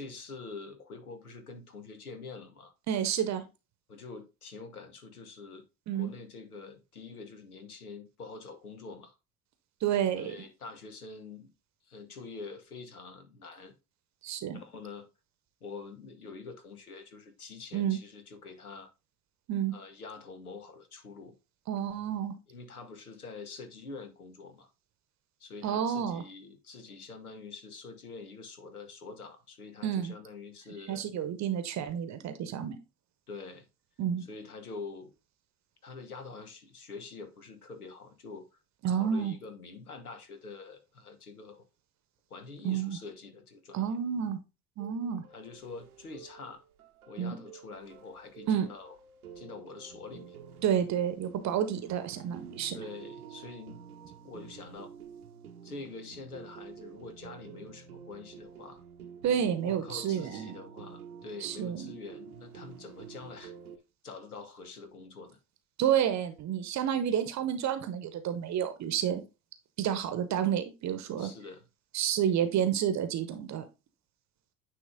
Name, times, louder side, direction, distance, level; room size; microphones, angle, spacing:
voice 1, 0.0-2.7 3.9-5.6 5.9-9.1 10.1-11.5 11.8-13.7 14.5-15.1 15.6-18.9 19.7-21.3 22.5-24.7 25.4-31.0 33.3-33.7 34.2-35.1 35.8-38.5 38.8-41.6 42.3-44.0 45.3-46.6 47.1-49.0 49.4-50.4 52.7-54.9 55.6-58.8 59.6-63.5 64.0-65.4 71.2-71.6, left 4 dB, 85° left, 0.9 m, -46 dB
voice 2, 2.9-3.4 5.9-6.1 9.8-10.3 14.2-14.6 17.7-18.0 19.5-19.7 21.7-22.4 25.6-26.2 29.8-30.1 30.9-32.8 34.0-34.2 38.8-39.3 42.6-43.0 43.7-44.4 44.8-45.2 47.2-47.4 48.5-48.7 50.6-52.8 59.2-60.5 61.4-61.9 65.8-69.2 69.8-71.3 71.9-73.6, right 9 dB, 40° right, 0.9 m, -30 dB
sound 1, 44.8-63.8, right 7 dB, 80° right, 0.8 m, -49 dB
9.3 x 3.1 x 3.5 m
figure-of-eight pair, 55°, 43 cm